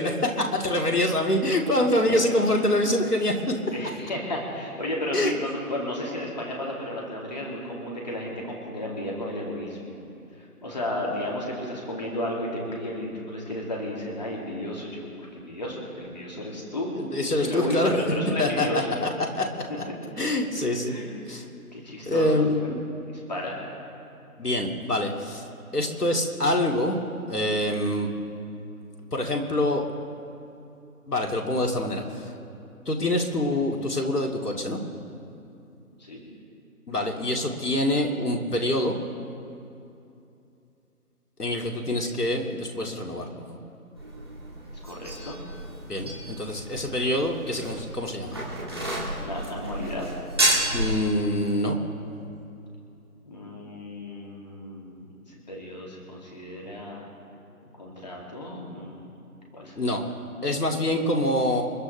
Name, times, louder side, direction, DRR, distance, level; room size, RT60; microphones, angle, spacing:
voice 1, 0.0-3.6 5.1-5.3 17.0-17.9 18.4-19.5 20.2-21.0 21.3-21.4 22.1-22.9 24.4-25.4 25.7-27.0 27.3-28.1 29.1-29.8 31.1-32.3 32.9-34.8 36.9-39.0 41.4-43.4 45.8-48.4 50.7-51.8 59.8-60.0 60.4-61.6, left 1 dB, 85° left, 1 dB, 2.5 m, -25 dB
voice 2, 2.1-2.6 3.7-10.0 10.4-16.9 17.3-18.9 20.9-21.1 21.7-22.7 23.1-23.6 36.0-36.2 44.8-45.4 49.2-50.1 53.2-57.1 57.8-59.1 59.5-60.0, left 1 dB, 30° left, -3 dB, 2.6 m, -33 dB
sound 1, 44.0-51.0, right 1 dB, 15° right, 1.8 m, -31 dB
29.0 x 12.0 x 3.4 m, 2.7 s
figure-of-eight pair, 170°, 45 cm